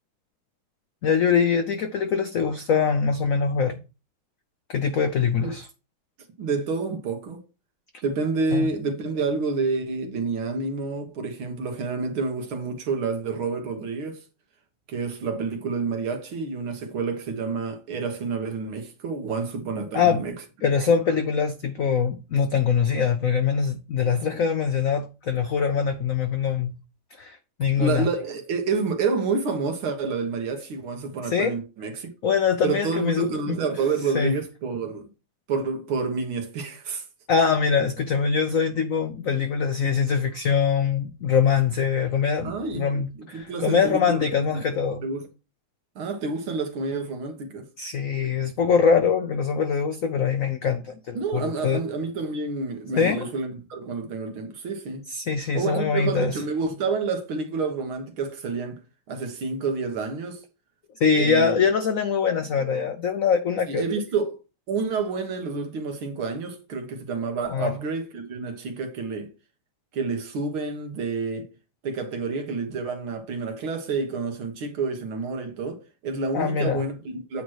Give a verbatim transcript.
Ya, Yuri, ¿y a ti qué películas te gusta más o menos ver? ¿Qué tipo de películas? Uf, de todo un poco. Ah, Depende, depende algo de, de mi ánimo. Por ejemplo, generalmente me gustan mucho las de Robert Rodríguez, que es la película del mariachi y una secuela que se llama Érase una vez en México, Once Upon a Time in Ah, Mexico. pero son películas tipo no tan conocidas, porque al menos de las tres que he mencionado, te lo juro, hermano, que no me acuerdo La, la- ninguna. e- e- es- era muy famosa la del mariachi, Once Upon a Time ¿Sí? in Mexico, Bueno, pero también es todo que el mundo conoce a me... Robert Sí. Rodríguez por, por, por Mini Espías. Ah, mira, escúchame, yo soy tipo películas así de ciencia ficción, romance, comedia- Ay, rom- ¿y qué clase de comedias películas románticas más que te todo. gustan? Ah, ¿te gustan las comedias románticas? Sí, es poco raro que a los hombres les guste, pero a mí me encantan, te lo No, a, juro. a- a- a mí también me, me ¿Sí? suelen gustar cuando tengo el tiempo. Sí, sí. Sí, sí, O son muy bueno, mejor dicho, bonitas. me gustaban las películas románticas que salían hace cinco o diez años. Sí, ya, ya Eh, no salen muy buenas ahora, ya. De una, una sí, que he otra. visto una buena en los últimos cinco años, creo que se llamaba A ver. Upgrade, que es de una chica que le, que le suben de, de categoría, que le llevan a primera clase y conoce a un chico y se enamora y todo. Es la Ah, única mira. buena película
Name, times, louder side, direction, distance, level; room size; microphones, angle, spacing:
voice 1, 1.0-3.8 4.7-5.7 8.5-8.7 19.9-20.2 20.6-26.7 27.2-28.1 31.2-31.5 32.2-33.3 34.1-34.3 37.3-45.0 47.8-51.8 52.9-53.3 55.1-56.4 61.0-63.8 67.5-67.8 76.3-76.9, left 6 dB, 90° left, 0.7 m, -23 dB
voice 2, 6.4-7.4 8.0-14.2 14.9-20.3 27.8-32.1 32.6-35.1 35.5-37.0 42.4-44.4 45.0-45.3 46.0-47.7 51.2-55.1 55.5-58.8 59.1-60.4 61.1-61.6 63.7-64.4 64.7-69.3 69.9-71.5 71.8-77.4, right 4 dB, 75° right, 2.2 m, -29 dB
9.0 x 3.0 x 6.3 m
omnidirectional pair, 2.3 m